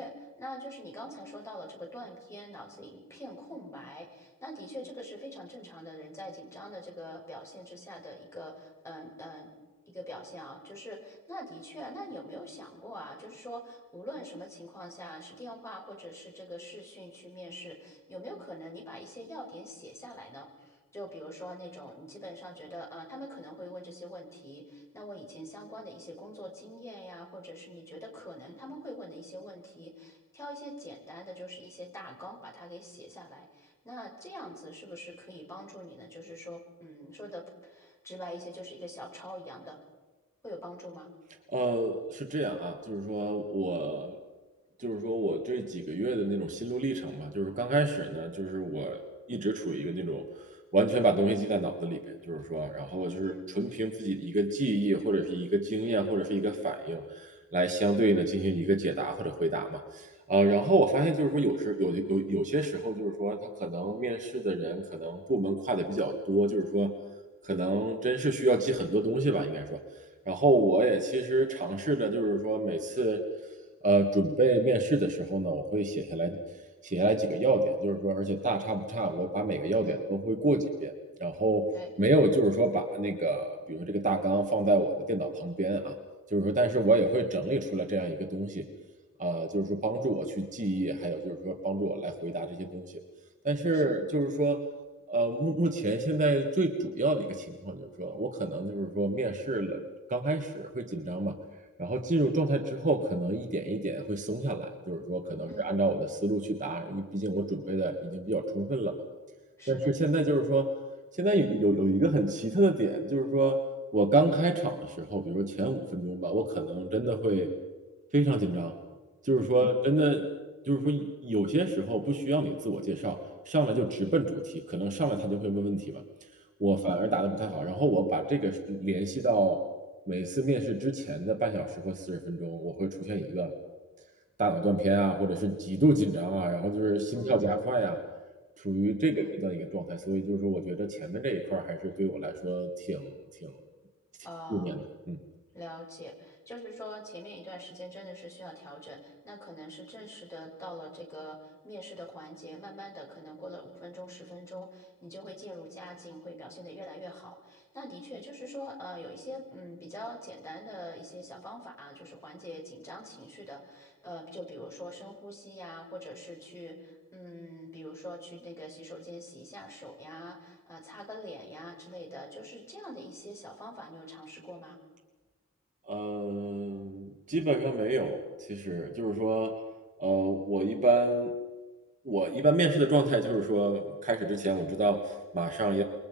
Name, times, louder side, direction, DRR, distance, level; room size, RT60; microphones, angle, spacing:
voice 1, 0.0-9.5 9.9-39.8 40.4-41.1 53.2-53.5 79.8-80.1 81.7-81.9 93.7-93.9 105.5-105.7 109.6-109.9 119.6-119.8 126.8-127.0 137.1-137.6 139.1-139.3 144.2-144.8 145.5-174.8, equal, 15° left, 1 dB, 6.2 m, -44 dB
voice 2, 41.5-44.2 44.8-49.0 49.3-50.2 50.7-66.9 67.4-69.8 70.3-73.2 73.8-76.4 76.8-80.9 81.2-81.7 82.0-85.9 86.3-88.7 89.2-93.0 93.4-94.6 95.1-99.8 100.1-101.4 101.8-108.9 109.7-110.7 111.2-113.6 113.9-117.5 118.1-118.7 119.2-120.3 120.6-123.2 123.5-126.0 126.6-129.6 130.1-133.5 134.4-138.0 138.6-143.1 143.4-143.6 144.5-145.2 175.9-179.6 180.0-181.3 182.1-185.8, right 2 dB, 35° right, 5 dB, 1.8 m, -28 dB
28.0 x 23.5 x 5.4 m, 1.2 s
head